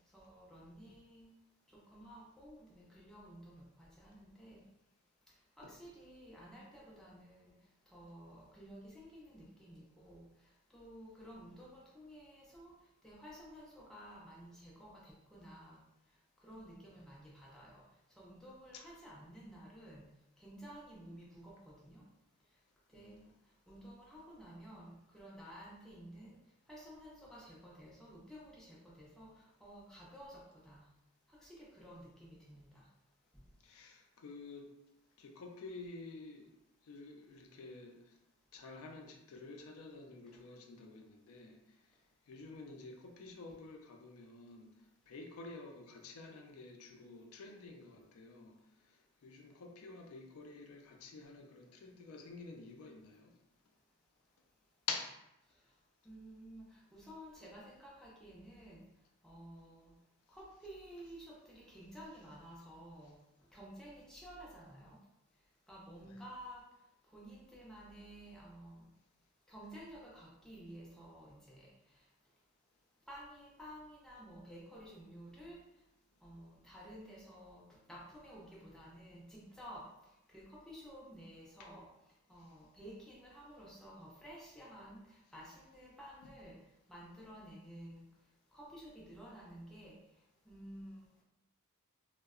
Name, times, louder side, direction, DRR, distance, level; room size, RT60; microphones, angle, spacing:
voice 1, 0.1-1.3 1.7-4.6 5.6-7.5 7.9-10.3 10.7-12.8 13.0-15.8 16.4-17.9 18.2-20.1 20.4-22.1 22.9-23.2 23.7-26.4 26.7-30.8 31.3-32.8 56.0-58.8 59.2-59.9 60.3-63.2 63.5-65.0 65.7-66.6 67.1-68.8 69.5-72.0 73.1-75.6 76.2-79.9 80.3-81.9 82.3-86.6 86.9-88.1 88.5-90.0 90.5-91.0, equal, ahead, -5 dB, 0.4 m, -53 dB
voice 2, 33.6-34.7 35.2-36.5 36.8-38.0 38.5-41.6 42.3-44.7 45.1-48.5 49.2-53.3 54.9-55.1 66.0-66.2 81.6-81.7 86.2-86.3, left 4 dB, 70° left, 2 dB, 0.4 m, -49 dB
2.7 x 2.0 x 2.3 m, 0.87 s
head